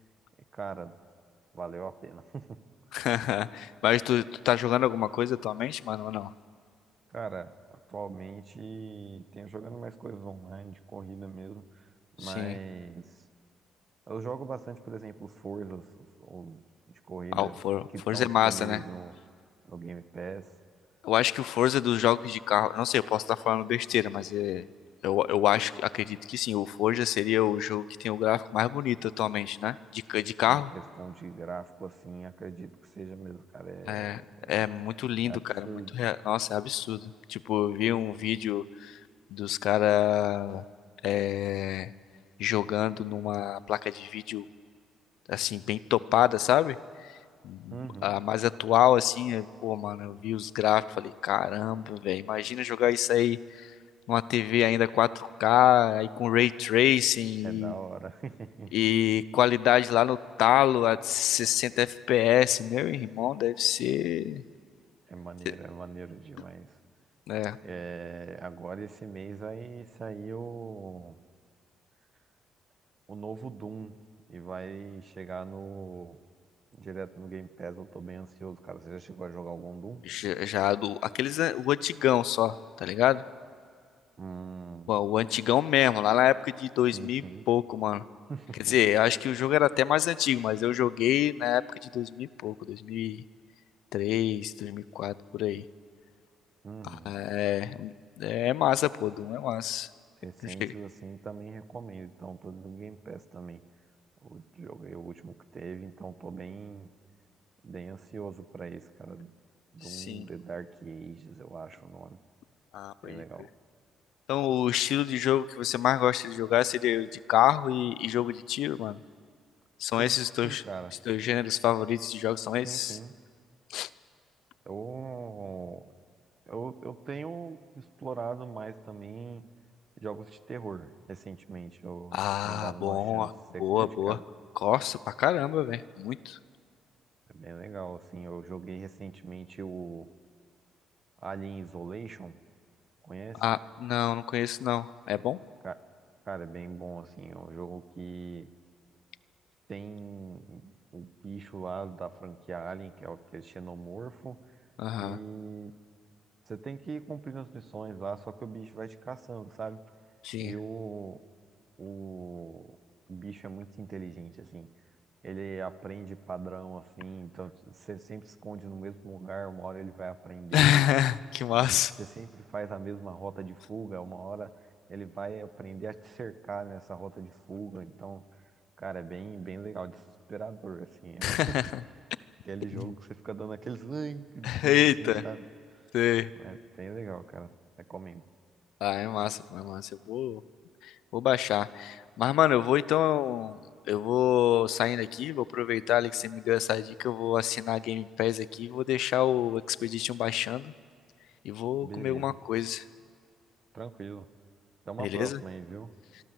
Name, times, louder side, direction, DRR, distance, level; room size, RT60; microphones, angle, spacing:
voice 1, 0.5-0.9 1.5-2.6 7.1-11.9 12.2-13.2 14.1-16.6 17.1-17.6 17.9-19.2 19.7-20.5 30.4-34.6 35.2-36.0 47.7-48.1 57.4-58.7 65.1-66.8 67.6-71.2 73.1-73.9 74.3-76.2 76.8-80.0 84.2-84.9 86.9-87.5 88.3-88.7 96.6-97.1 100.2-103.6 104.2-106.9 107.6-109.3 109.7-112.2 113.0-113.5 119.9-120.2 120.4-120.9 122.6-123.2 124.7-125.9 126.5-129.4 130.0-132.2 132.4-134.2 136.4-136.5 137.3-140.1 141.2-142.4 143.0-143.4 145.6-145.8 146.3-148.5 149.7-154.4 155.0-155.7 156.5-159.8 160.4-161.2 161.8-162.8 163.1-164.7 165.2-170.9 171.5-174.5 174.9-178.2 178.8-181.6 182.4-185.4 186.4-187.5 187.9-188.2 201.8-202.4 203.7-204.3 204.9-205.9, right 5 dB, 35° right, 14 dB, 1.0 m, -41 dB
voice 2, 2.9-6.3 12.2-12.5 17.3-18.8 21.0-24.6 25.0-30.7 33.9-34.2 34.5-35.7 35.9-39.0 39.3-40.6 41.0-41.9 42.4-44.4 45.3-47.1 47.4-47.8 48.0-53.7 54.1-57.8 58.7-64.4 67.3-67.6 80.1-83.2 84.9-88.0 88.7-93.2 93.9-95.6 97.1-99.9 100.4-100.7 109.8-110.2 112.7-113.2 114.3-119.0 119.8-120.6 121.1-123.0 123.7-123.9 132.1-133.3 133.6-134.2 134.6-136.4 143.4-145.4 154.8-155.2 160.2-160.5 170.5-171.9 181.2-181.7 182.7-182.9 184.4-185.2 185.9-186.3 188.8-190.4 191.1-193.6 193.9-200.7 201.4-202.8 205.0-205.4, left 13 dB, 85° left, 19 dB, 0.6 m, -27 dB
25.5 x 23.5 x 7.8 m, 2.1 s
cardioid pair, 120°, 0 cm